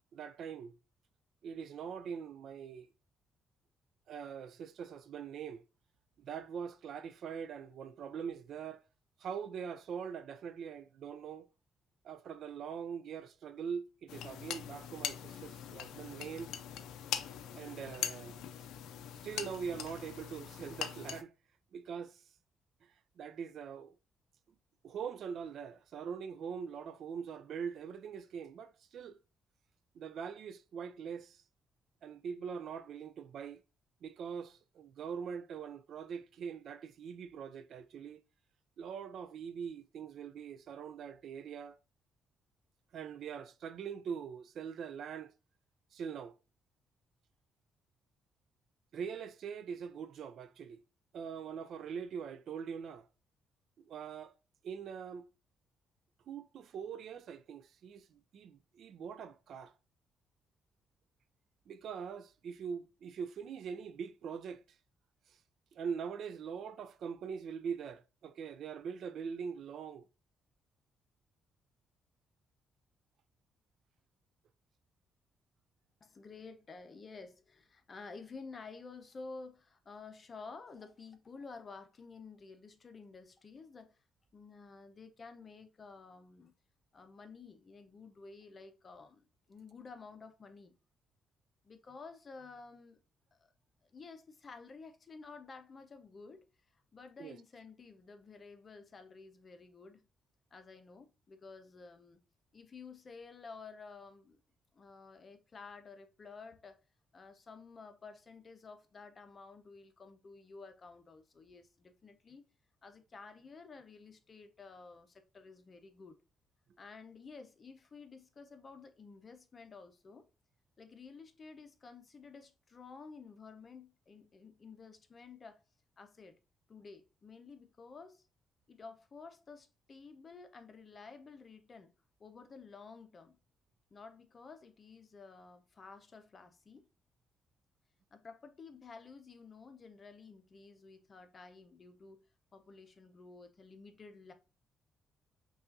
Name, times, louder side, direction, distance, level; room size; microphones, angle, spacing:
voice 1, 0.1-0.8 1.4-2.9 4.1-5.6 6.2-8.8 9.2-11.5 12.0-16.5 17.5-18.4 19.2-21.3 21.7-22.2 22.8-22.9 23.2-24.0 24.8-29.2 29.9-31.4 32.0-33.6 34.0-38.2 38.8-41.8 42.9-45.3 45.9-46.4 48.9-50.8 51.1-53.1 53.8-54.4 54.6-55.3 56.3-59.7 61.7-64.6 65.3-65.4 65.7-70.1 97.2-97.4, right 7 dB, 70° right, 0.3 m, -43 dB
sound 1, 14.1-21.2, left 10 dB, 85° left, 0.4 m, -42 dB
voice 2, 76.0-84.0 84.3-86.5 86.9-90.7 91.6-93.0 93.3-93.5 93.8-96.4 96.7-100.1 100.5-102.2 102.5-104.4 104.7-106.8 107.1-112.5 112.8-116.2 116.8-120.3 120.8-125.6 126.0-126.4 126.7-128.3 128.7-131.9 132.2-133.4 133.9-136.9 138.1-142.2 142.5-144.3, left 4 dB, 40° left, 0.6 m, -52 dB
5.4 x 2.4 x 2.5 m
cardioid pair, 90°, 0 cm